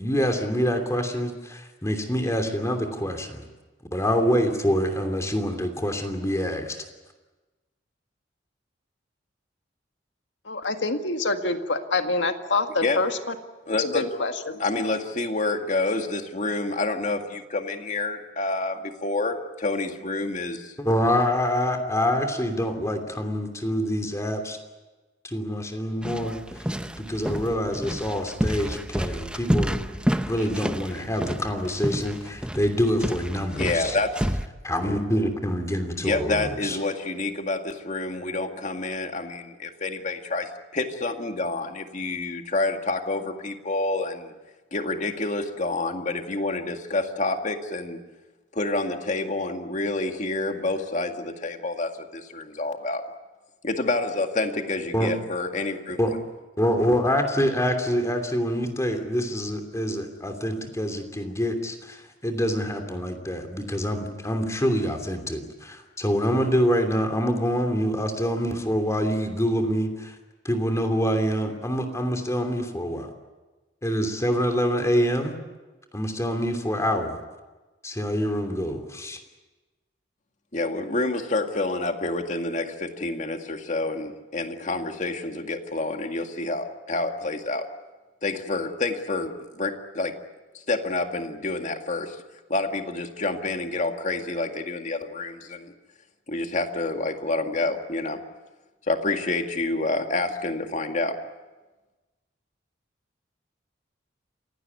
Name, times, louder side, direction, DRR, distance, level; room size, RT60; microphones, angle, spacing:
voice 1, 0.0-3.4 3.9-6.8 20.8-24.6 25.2-26.4 27.0-29.8 30.2-34.0 34.6-36.8 54.9-55.1 56.0-56.1 56.6-70.1 70.4-73.1 73.8-75.3 75.9-77.2 77.8-79.2, equal, 15° left, 5 dB, 2.9 m, -26 dB
voice 2, 10.4-13.3 13.8-14.6, left 3 dB, 85° left, 6 dB, 1.9 m, -26 dB
voice 3, 13.7-14.0 14.6-20.7 33.5-34.3 36.0-44.3 44.7-48.0 48.5-53.0 53.6-56.2 80.5-87.7 88.2-90.1 90.7-92.2 92.5-95.7 96.3-98.2 98.9-101.2, left 2 dB, 40° left, 5 dB, 2.1 m, -28 dB
sound 1, 26.0-34.5, equal, 5° right, 0.8 m, -29 dB
28.0 x 17.0 x 9.6 m, 1.2 s
head